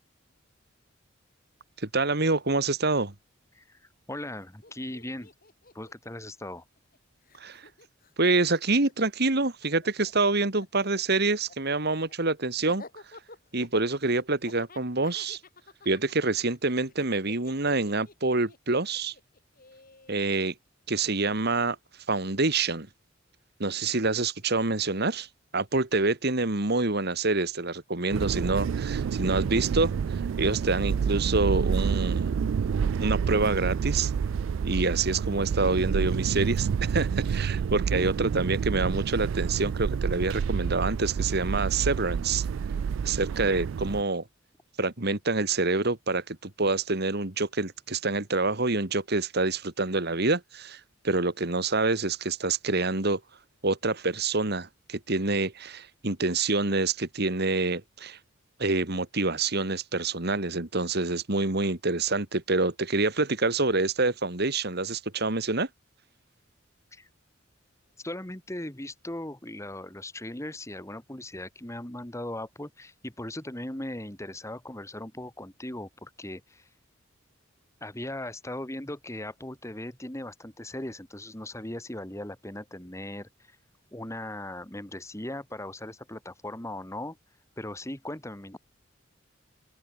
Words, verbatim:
¿Qué tal, amigo? ¿Cómo has estado? Hola, aquí bien. ¿Vos qué tal has estado? Pues aquí, tranquilo. Fíjate que he estado viendo un par de series que me han llamado mucho la atención y por eso quería platicar con vos. Fíjate que recientemente me vi una en Apple Plus eh, que se llama Foundation. No sé si la has escuchado mencionar. Apple T V tiene muy buenas series, te las recomiendo. Si no, si no has visto, ellos te dan incluso un, una prueba gratis y así es como he estado viendo yo mis series. Porque hay otra también que me da mucho la atención, creo que te la había recomendado antes, que se llama Severance, acerca de cómo fragmentan el cerebro para que tú puedas tener un yo que, que está en el trabajo y un yo que está disfrutando de la vida, pero lo que no sabes es que estás creando otra persona que tiene intenciones, que tiene eh, motivaciones personales. Entonces es muy, muy interesante, pero te quería platicar sobre esta de Foundation. ¿La has escuchado mencionar? Solamente he visto lo- los trailers y alguna publicidad que me han mandado Apple y por eso también me interesaba conversar un poco contigo porque había estado viendo que Apple T V tiene bastantes series, entonces no sabía si valía la pena tener una membresía para usar esta plataforma o no, pero sí, cuéntame.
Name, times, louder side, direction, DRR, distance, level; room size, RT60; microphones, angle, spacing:
voice 1, 1.8-3.1 7.4-7.7 8.2-12.8 13.5-15.4 15.9-19.1 20.1-20.5 20.9-21.8 22.1-22.9 23.6-25.3 25.5-32.5 33.0-34.1 34.6-42.5 43.0-44.2 44.8-53.2 53.6-58.2 58.6-65.7, right 3 dB, 55° right, 2.2 m, -27 dB
voice 2, 4.1-5.3 5.7-6.6 37.9-38.0 66.9-67.1 68.0-76.7 77.8-83.6 83.9-87.2 87.6-88.6, left 1 dB, 15° left, 2.0 m, -38 dB
Laughter, 4.3-4.4 4.6-7.0 7.3-20.3, left 3 dB, 45° left, 7.5 m, -50 dB
sound 1, 28.1-44.0, right 6 dB, 70° right, 0.3 m, -28 dB
open air
head